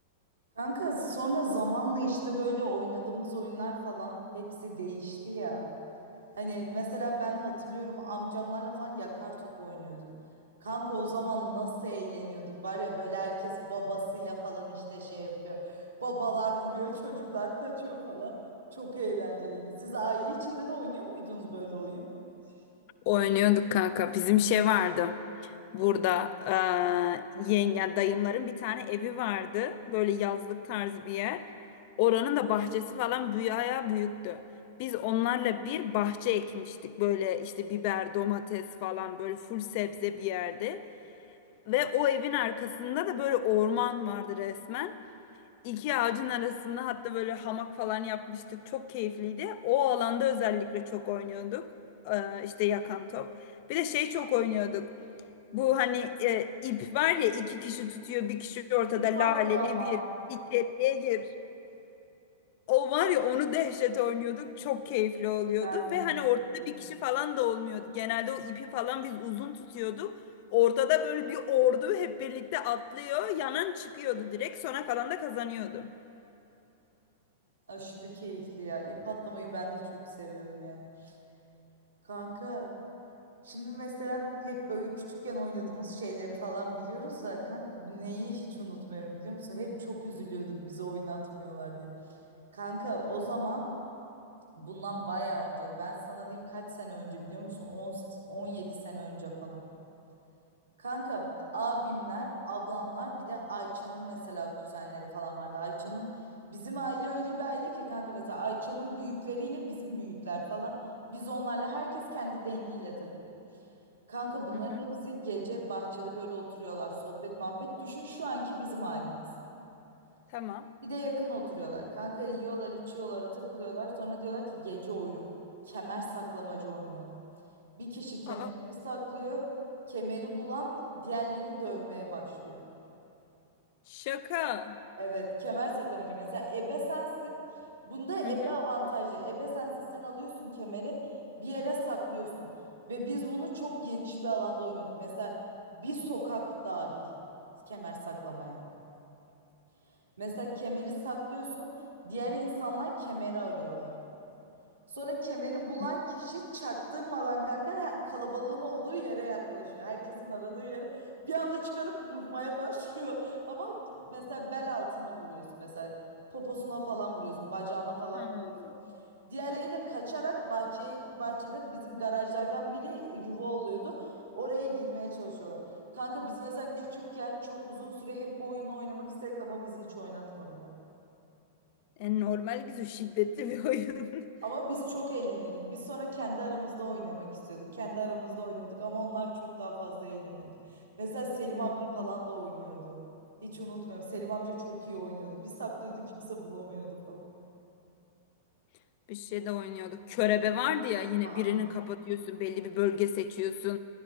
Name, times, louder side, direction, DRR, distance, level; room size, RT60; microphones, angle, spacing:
voice 1, 0.5-5.7 6.3-10.1 10.6-18.3 18.7-22.0 59.1-60.0 65.6-66.0 66.6-66.7 77.7-81.1 82.0-82.7 83.4-84.9 85.2-91.9 92.5-93.6 94.5-98.0 98.3-99.6 100.8-101.3 101.5-106.1 106.5-110.8 111.1-113.3 114.1-119.2 120.8-125.3 125.6-127.1 127.8-129.4 129.9-132.6 135.0-137.3 137.8-141.0 141.4-142.5 142.9-145.4 145.7-147.1 147.7-148.5 150.2-151.7 152.0-153.9 154.9-160.9 161.2-165.9 166.3-168.7 169.3-174.0 174.3-175.6 175.9-180.7 184.4-193.0 193.4-197.2 201.2-201.5, right 2 dB, 75° right, -3 dB, 1.7 m, -36 dB
voice 2, 23.1-25.1 25.4-31.4 32.0-34.4 34.8-40.8 41.7-45.0 45.6-51.7 52.0-53.3 53.7-54.9 55.5-60.0 60.3-61.3 62.7-70.1 70.5-75.9 114.5-114.8 120.3-120.7 128.3-128.5 133.9-134.8 138.2-138.5 168.2-169.0 182.0-184.3 191.6-191.7 192.0-192.1 199.1-203.8, left 11 dB, 45° left, 12 dB, 0.4 m, -30 dB
11.5 x 11.5 x 2.4 m, 2.8 s
figure-of-eight pair, 100°, 0 cm